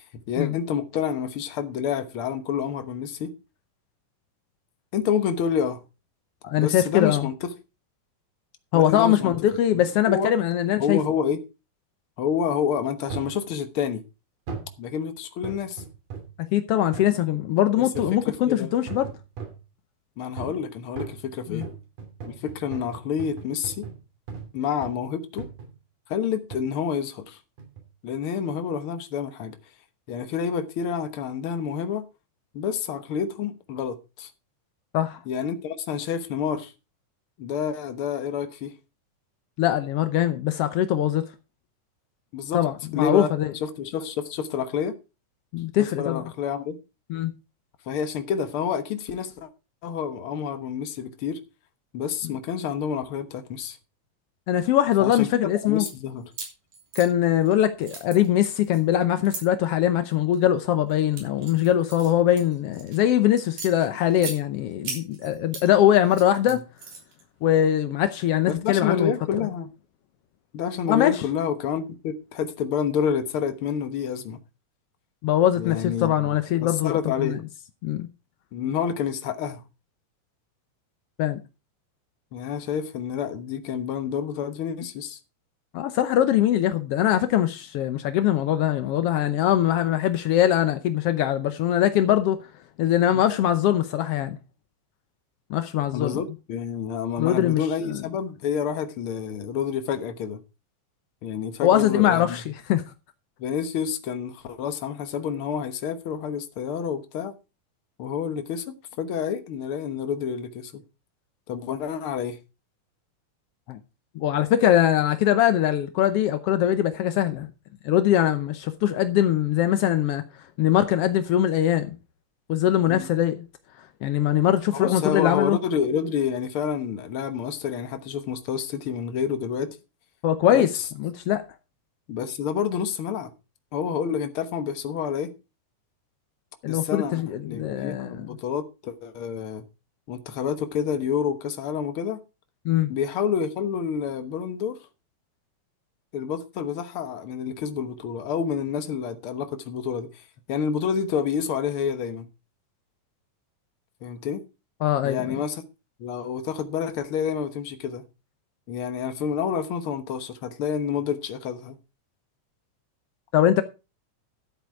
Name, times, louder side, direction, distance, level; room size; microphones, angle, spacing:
voice 1, 0.3-3.3 4.9-5.8 6.6-7.5 8.7-9.3 10.1-10.3 10.8-11.4 12.2-14.0 14.8-15.8 17.8-17.9 18.3-18.7 20.2-21.7 22.2-23.9 24.5-25.5 26.1-27.4 28.0-29.6 30.1-32.1 32.5-34.3 35.3-36.7 37.4-38.7 42.3-42.6 42.9-43.3 43.6-45.0 46.0-46.8 47.9-49.5 49.8-51.4 51.9-53.8 55.0-55.3 55.6-56.3 66.5-66.6 68.6-69.7 70.5-74.4 75.6-77.4 78.5-79.6 82.3-85.2 93.1-93.2 95.9-100.4 101.2-102.4 103.4-107.3 108.0-110.8 111.5-112.4 122.9-123.1 124.7-129.7 130.5-130.8 132.1-133.3 133.7-135.3 136.7-139.6 140.1-142.2 142.9-144.8 146.1-150.1 150.5-152.3 154.0-154.4 155.0-155.6 156.0-158.0 158.7-161.8, left 7 dB, 60° left, 1.5 m, -28 dB
voice 2, 6.4-7.3 8.7-11.0 16.5-19.1 21.5-21.6 34.9-35.2 39.6-41.2 42.5-43.5 45.5-46.2 47.1-47.3 54.5-55.8 57.0-66.6 67.4-69.1 70.9-71.2 75.2-77.4 77.8-78.1 81.2-81.4 85.7-92.4 92.8-94.4 95.5-96.2 97.2-97.6 101.6-102.8 113.7-113.8 114.2-117.5 117.8-120.2 120.6-122.0 122.5-123.4 124.0-125.6 130.2-130.7 131.0-131.4 136.6-138.3 142.6-142.9 154.8-155.4 163.3-163.6, left 11 dB, 80° left, 1.3 m, -22 dB
sound 1, 13.1-13.4 14.5-14.8 15.4-16.4 16.9-17.2 18.0-18.3 18.9-19.7 20.4-20.7 21.0-24.5 24.8-25.1 25.4-25.8 26.5-26.7 27.6-27.9 28.5-28.6, right 5 dB, 90° right, 4.7 m, -38 dB
sound 2, 55.6-55.9 56.3-57.5 57.8-59.4 60.1-60.4 60.9-63.0 63.4-64.4 64.8-65.7 66.0-67.2, right 4 dB, 70° right, 5.0 m, -38 dB
12.0 x 8.2 x 4.7 m
omnidirectional pair, 3.7 m